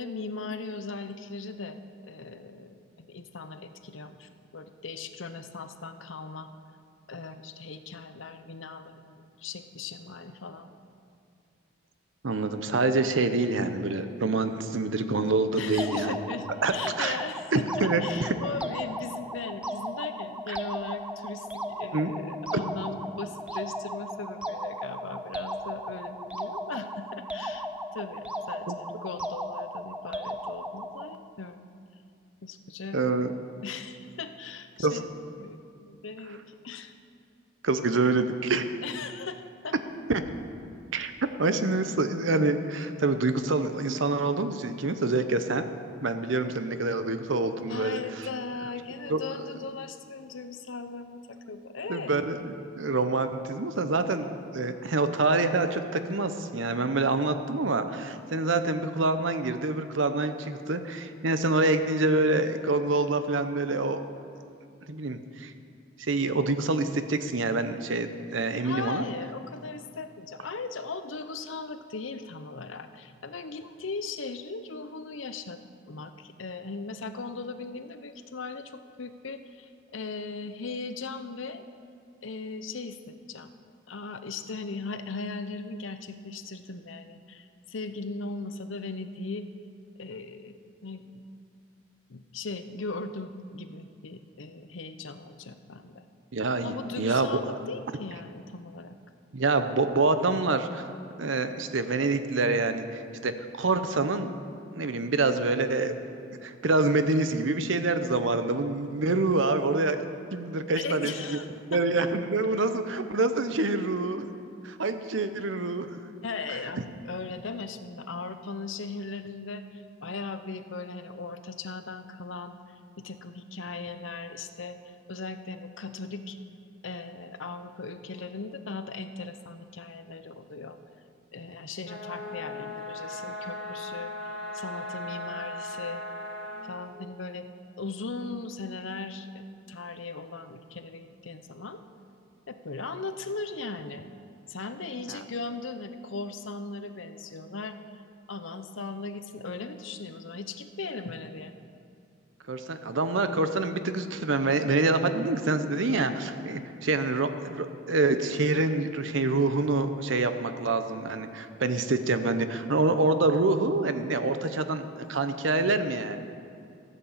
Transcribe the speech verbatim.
Mimari özellikleri de eee, insanları etkiliyormuş. Böyle değişik Rönesans'tan kalma eee, işte heykeller, binaların şekli şemali falan. Anladım. Sadece şey değil yani böyle romantizmdir, gondoludur değil yani. O e, bizim yani bizim derken genel olarak turistik Hı? e, anlam basitleştirme sebebiyle galiba biraz da öyle biliyorum. Tabii sadece gondollardan ibaret olduğunu zannetmiyorum. Koskoca Ee, şey kos- denedik. koskoca öyledik. Ama şimdi biz yani tabii duygusal insanlar olduğumuz için ikimiz özellikle sen ben biliyorum senin ne kadar duygusal olduğunu böyle Hayda gene çok döndü dolaştı benim duygusallarıma takıldı. Ee? böyle romantizm sen zaten e, o tarihe kadar çok takılmazsın yani ben böyle anlattım ama senin zaten bir kulağından girdi öbür kulağından çıktı. Yani sen oraya ekleyince böyle gondolda falan böyle o ne bileyim şeyi o duygusalı hissedeceksin yani ben şey e, eminim ona. Hayır, o kadar hissetmeyeceğim. Ayrıca o duygusallık değil tam olarak. Ya ben gittiği şehrin ruhunu yaşatmak. Ee, hani mesela gondola bindiğimde büyük ihtimalle çok büyük bir e, heyecan ve e, şey hissedeceğim. Aa, işte hani hay- hayallerimi gerçekleştirdim yani. Sevgilin olmasa da Venedik'i e, ne- şey gördüm gibi bir e, heyecan olacak bende. Ya Ama bu ya bu duygusallık değil ki yani tam olarak. Ya bu, bu adamlar e, işte Venedikliler yani işte Korsan'ın ne bileyim biraz böyle e, biraz medenisi gibi bir şeylerdi zamanında. Bu ne ruhu abi oraya kim bilir kaç tane eski gittiler yani. Bu nasıl, bu nasıl şehir ruhu? Hangi şehrin ruhu? He, öyle deme şimdi Avrupa'nın şehirlerinde bayağı bir böyle hani orta çağdan kalan bir takım hikayeler işte özellikle bu Katolik e, Avrupa ülkelerinde daha da enteresan hikayeleri oluyor. E, yani şehrin farklı yerlerinde müzesi, köprüsü, sanatı, mimarisi falan hani böyle uzun seneler tarihi olan ülkelere gittiğin zaman hep böyle anlatılır yani. Sen de iyice Ya, gömdün hani korsanlara benziyorlar. Aman salla gitsin. Öyle mi düşüneyim o zaman? Hiç gitmeyelim öyle diye. Korsan, adamlar korsanın bir tık üstü ben Ven- Venedik'e laf etmedim ki sen dedin ya e, şey hani ro- ro- e, şehrin ru- şey ruhunu şey yapmak lazım hani ben hissedeceğim ben diyor. Hani or- orada ruhu hani ne orta çağdan kan hikayeler mi yani?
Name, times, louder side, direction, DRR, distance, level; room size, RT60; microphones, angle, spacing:
voice 1, 0.0-6.5 7.1-10.7 15.6-27.7 27.9-31.7 32.4-33.0 33.6-35.0 35.4-36.9 38.8-39.8 47.7-52.2 68.6-75.6 75.9-81.6 82.2-83.5 83.9-89.5 90.0-90.5 90.8-91.2 92.1-96.1 96.6-99.0 110.8-111.8 116.2-122.6 123.0-124.8 125.1-126.4 126.8-130.8 131.3-134.1 134.5-136.0 136.7-137.5 137.8-141.8 142.5-144.1 144.5-147.8 148.3-151.5, left 4 dB, 85° left, 10 dB, 0.8 m, -38 dB
voice 2, 12.2-16.2 16.6-17.2 17.5-18.4 20.5-20.6 21.9-22.1 28.7-28.8 32.9-33.3 34.8-34.9 37.6-38.7 40.1-40.3 40.9-41.1 41.4-45.6 46.0-48.3 49.1-49.2 51.9-54.3 54.5-64.1 64.9-65.5 66.1-69.0 96.3-97.3 99.3-100.9 101.2-104.3 104.7-105.9 106.4-110.0 110.3-111.4 111.7-114.3 114.6-116.0 145.1-145.2 152.5-166.2, right 3 dB, 80° right, 10 dB, 0.8 m, -26 dB
sound 1, 15.8-31.2, equal, 5° right, 0.5 m, -36 dB
sound 2, 131.8-136.7, left 1 dB, 55° right, 3.4 m, -37 dB
14.0 x 8.4 x 7.4 m, 2.4 s
head